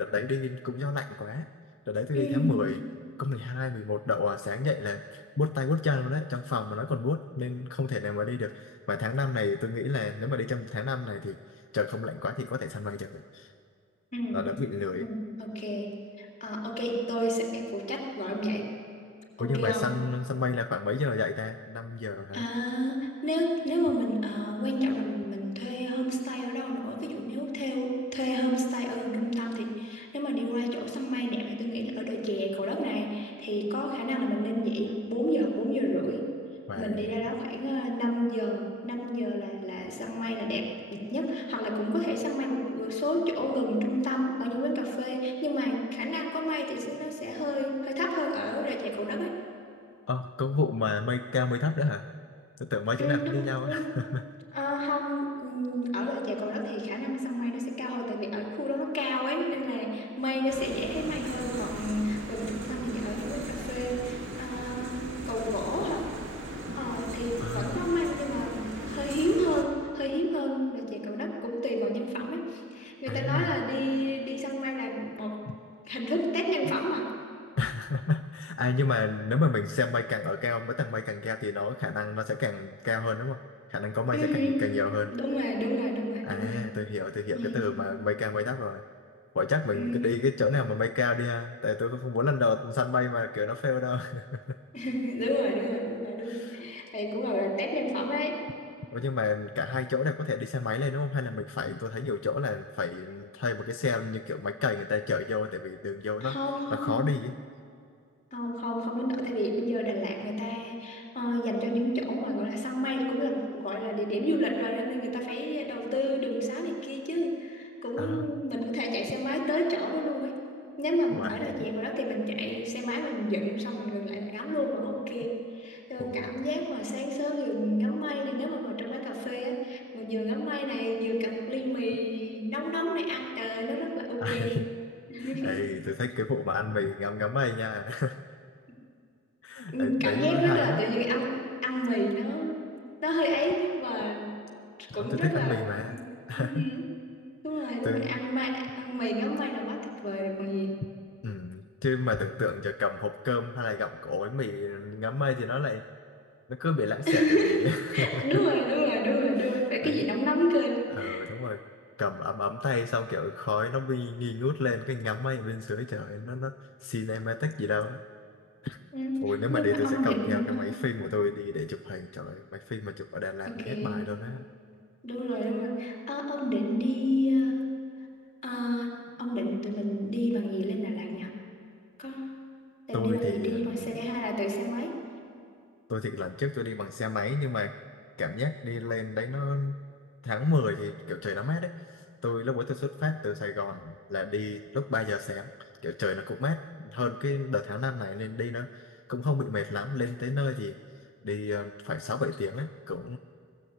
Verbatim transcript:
Đợt đấy đi cũng do lạnh quá. Đợt đấy tôi đi tháng mười, có mười hai, mười một độ à, sáng dậy là buốt tay buốt chân luôn đấy, trong phòng mà nó còn buốt nên không thể nào mà đi được. Và tháng năm này tôi nghĩ là nếu mà đi trong tháng năm này thì trời không lạnh quá thì có thể săn mây được. Nó đỡ bị lười. Ok. À, ok, tôi sẽ phụ trách gọi ông dậy. Ủa Ok nhưng mà săn không? săn mây là khoảng mấy giờ dậy ta? Năm giờ hả? À, nếu nếu mà mình ờ, quan trọng là mình thuê homestay ở đâu nữa, ví dụ nếu theo thuê homestay ở gần trung tâm thì nếu mà đi qua chỗ săn mây đẹp thì tôi nghĩ là ở đồi chè Cầu Đất này thì có khả năng là mình nên dậy bốn giờ bốn giờ rưỡi, mình đi Và ra đó khoảng uh, năm giờ năm giờ là là săn mây là đẹp đẹp nhất, hoặc là cũng có thể săn mây một một số chỗ gần trung tâm ở những quán cà phê, nhưng mà khả năng có mây thì sẽ, nó sẽ hơi hơi thấp hơn ở đồi chè Cầu Đất ấy. Ơ, có vụ mà mây cao mây thấp nữa hả? Tôi tưởng mấy chỗ nào Ừ, cũng như nhau á. đúng. Ờ, không, ừm, ở lại chợ Cầu Đất thì khả năng săn mây nó sẽ cao hơn, tại vì ở khu đó nó cao ấy nên là mây nó sẽ dễ thấy mây hơn, còn gần trung tâm thì ở những quán cà phê à, cầu gỗ hả? Ờ, thì vẫn có À, mây nhưng mà hơi hiếm hơn hơi hiếm hơn là chợ Cầu Đất, cũng tùy vào nhân phẩm ấy. Người ta nói là à. đi đi săn mây là một hình thức test nhân phẩm mà. À nhưng mà nếu mà mình xem mây càng ở cao, mấy tầng mây càng cao thì nó khả năng nó sẽ càng cao hơn đúng không? Khả năng có mây Ừ, sẽ càng càng nhiều hơn. đúng rồi đúng rồi đúng rồi À, đúng rồi. tôi hiểu, tôi hiểu Ừ, cái từ mà mây cao mây thấp rồi. Vậy chắc ừ. mình cứ đi cái chỗ nào mà mây cao đi ha. Tại tôi không muốn lần đầu săn mây mà kiểu nó fail đâu. Đúng rồi đúng rồi đúng rồi đúng rồi, thì cũng là test nhân phẩm đấy. Ủa, nhưng mà cả hai chỗ đều có thể đi xe máy lên đúng không? Hay là mình phải, tôi thấy nhiều chỗ là phải thuê một cái xe như kiểu máy cày người ta chở vô tại vì đường vô nó Không nó khó đi ấy. không không không không đến nỗi, tại vì bây giờ Đà Lạt người ta ờ, dành cho những chỗ mà gọi là săn mây cũng là gọi là địa điểm du lịch rồi, nên người ta phải đầu tư đường xá này kia chứ, cũng À, mình có thể chạy xe máy tới chỗ đó luôn ấy. Nếu mà mình ở ngoài. đó chèo đó thì mình chạy xe máy mình dựng xong mình ngừng lại mình ngắm luôn là ok. Rồi Ồ. cảm giác mà sáng sớm vừa ngắm mây này, nếu mà ngồi trong quán cà phê á, mà vừa ngắm mây này vừa cầm một ly mì nóng nóng này ăn, trời nó rất là ok đi. Ê, tôi thích cái vụ mà ăn mì ngắm ngắm mây nha. Ừ, Đấy, cảm thấy giác rất hay là tự á. nhiên ăn ăn mì nó nó hơi ấy nhưng mà Ờ, cũng tôi rất thích ăn mì là mà. ừ, đúng rồi đúng rồi, Tôi ăn mai ăn mì ngắm mây là quá tuyệt vời rồi còn gì. ừ. Chứ mà tưởng tượng giờ cầm hộp cơm hay là gặm cổ bánh mì ngắm mây thì nó lại nó cứ bị lãng xẹt tại vì Đúng rồi đúng rồi đúng rồi đúng rồi, phải cái gì nóng nóng cơ. ờ đúng rồi, cầm ấm ấm tay xong kiểu khói nó bị nghi ngút lên cái ngắm mây bên dưới trời nó nó cinematic gì đâu. Ừ, Ôi nếu mà nhưng đi mà tôi sẽ không cầm theo cái máy hình. phim của tôi đi để chụp hình, trời ơi, máy phim mà chụp ở Đà Lạt Ok, hết bài luôn á. đúng rồi đúng rồi. Ờ, ông định đi ờ, ờ, ông định tụi mình đi bằng gì lên Đà Lạt nhỉ? Có định đi Tôi thì đi bằng xe hay là tự xe máy? tôi thì lần trước tôi đi bằng xe máy nhưng mà cảm giác đi lên đấy nó tháng mười thì kiểu trời nó mát đấy. Tôi lúc ấy tôi xuất phát từ Sài Gòn là đi lúc ba giờ sáng, kiểu trời nó cũng mát hơn cái đợt tháng năm này nên đi nó cũng không bị mệt lắm. Lên tới nơi thì đi ờ, phải sáu bảy tiếng ấy, cũng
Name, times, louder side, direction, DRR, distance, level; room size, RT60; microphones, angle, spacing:
voice 1, 0.0-1.5 1.9-2.8 3.2-11.4 11.7-13.5 14.3-15.1 19.4-22.4 36.7-37.2 50.1-52.0 52.6-54.2 67.4-67.8 73.1-73.6 76.6-76.7 77.6-83.4 83.7-85.1 86.2-88.8 89.3-94.4 96.2-96.7 98.9-106.4 106.7-107.3 115.3-115.4 118.0-118.3 121.1-121.7 126.0-126.4 134.2-134.7 135.2-138.2 139.4-140.8 144.9-146.0 146.3-146.7 147.5-148.2 151.2-155.8 156.5-158.2 159.8-160.0 161.0-161.6 162.0-166.5 166.8-168.0 168.6-168.8 169.2-174.4 182.9-183.9 185.9-187.7 188.2-189.8 190.2-195.5 195.8-200.8 201.2-203.2, left 4 dB, 65° left, 9 dB, 0.6 m, -30 dB
voice 2, 2.2-2.6 14.1-14.4 15.0-15.9 16.2-18.7 19.4-19.9 22.3-36.3 36.8-49.3 53.0-53.9 54.5-66.1 66.8-75.4 75.9-77.1 84.1-84.6 85.1-86.7 87.3-87.7 89.7-90.0 94.7-98.4 106.2-107.0 108.3-120.4 120.8-134.6 135.1-135.6 138.7-138.8 139.7-144.3 144.8-145.6 145.9-146.0 146.4-146.9 147.4-150.8 157.1-157.6 157.9-161.3 168.9-170.6 173.4-174.0 175.0-177.6 178.4-178.9 179.2-181.3 182.0-182.3 182.9-185.0, equal, 35° left, 0 dB, 3.6 m, -30 dB
sound 1, 60.5-69.6, right 1 dB, 60° right, 2.7 m, -38 dB
24.5 x 21.5 x 8.1 m, 2.3 s
head